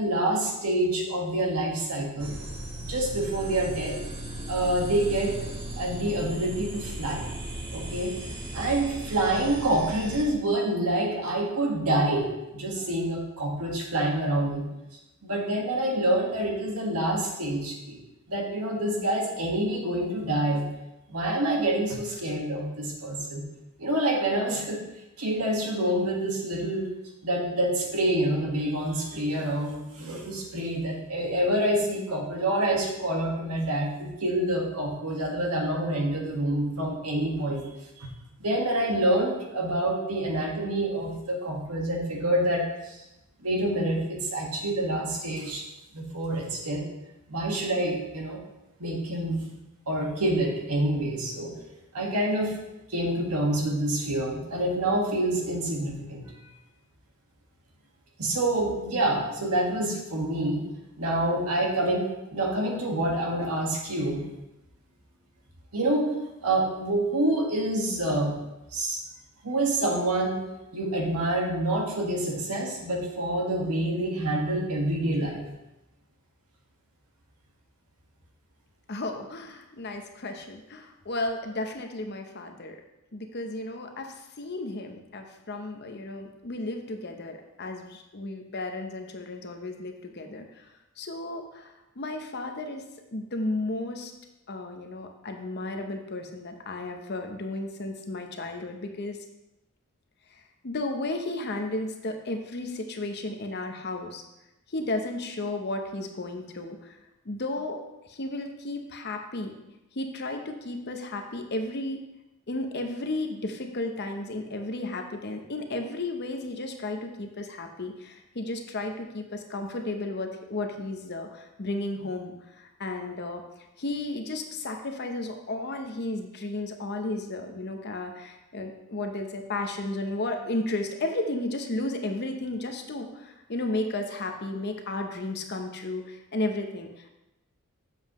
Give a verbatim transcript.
last stage of their life cycle, just before their death, uh, they get uh, the ability to fly. Okay, and flying cockroaches were like I could die just seeing a cockroach flying around me. But then when I learned that it is the last stage, that you know this guy is anyway going to die, why am I getting so scared of this person? You know, like when I was a kid, I used to roam with this little that that spray, you know, the Baygon spray around, you know, to spray that e- ever I see cockroach, or I used to call out to my dad to kill the cockroach, otherwise I'm not going to enter the room from any point. Then when I learned about the anatomy of the cockroach and figured that, wait a minute, it's actually the last stage before it's death. Why should I, you know, make him or kill it anyways? So I kind of came to terms with this fear and it now feels insignificant. So yeah, so that was for me. Now I coming now coming to what I would ask you, you know, uh, who who is uh, s- who is someone you admire not for their success but for the way they handle everyday life? Oh, nice question. Well, definitely my father. Because, you know, I've seen him uh, from, you know, we live together as we parents and children always live together. So, my father is the most, uh, you know, admirable person that I have uh, doing since my childhood because the way he handles the every situation in our house, he doesn't show what he's going through, though he will keep happy, he try to keep us happy every in every difficult times, in every happy time, in every ways he just try to keep us happy, he just try to keep us comfortable with what he's uh, bringing home. And uh, he just sacrifices all his dreams, all his uh, you know uh, uh, what they'll say passions and what interest, everything, he just lose everything just to you know make us happy, make our dreams come true and everything.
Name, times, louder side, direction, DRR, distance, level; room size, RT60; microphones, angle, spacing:
voice 1, 0.0-2.3 2.9-4.0 4.5-5.3 5.8-7.3 7.7-8.1 8.5-14.7 15.2-18.0 18.3-20.6 21.1-23.5 23.8-24.8 25.2-26.9 27.2-37.7 38.0-38.1 38.4-43.0 43.4-45.6 45.9-46.8 47.3-48.4 48.8-49.5 49.9-51.6 51.9-52.5 52.9-56.3 58.2-60.7 61.0-64.2 65.7-66.2 66.4-68.3 68.7-69.0 69.4-70.4 70.7-75.5, right 1 dB, 85° right, -1 dB, 1.7 m, -27 dB
sound 1, 2.2-10.2, right 1 dB, 25° right, 1.3 m, -37 dB
voice 2, 78.9-82.7 83.1-90.6 91.0-92.8 93.1-94.1 94.5-99.2 100.6-104.2 104.7-107.0 107.2-107.8 108.1-109.5 109.9-112.0 112.5-123.4 123.8-137.1, left 2 dB, 45° left, 4 dB, 0.8 m, -33 dB
7.5 x 7.1 x 3.1 m, 0.96 s
head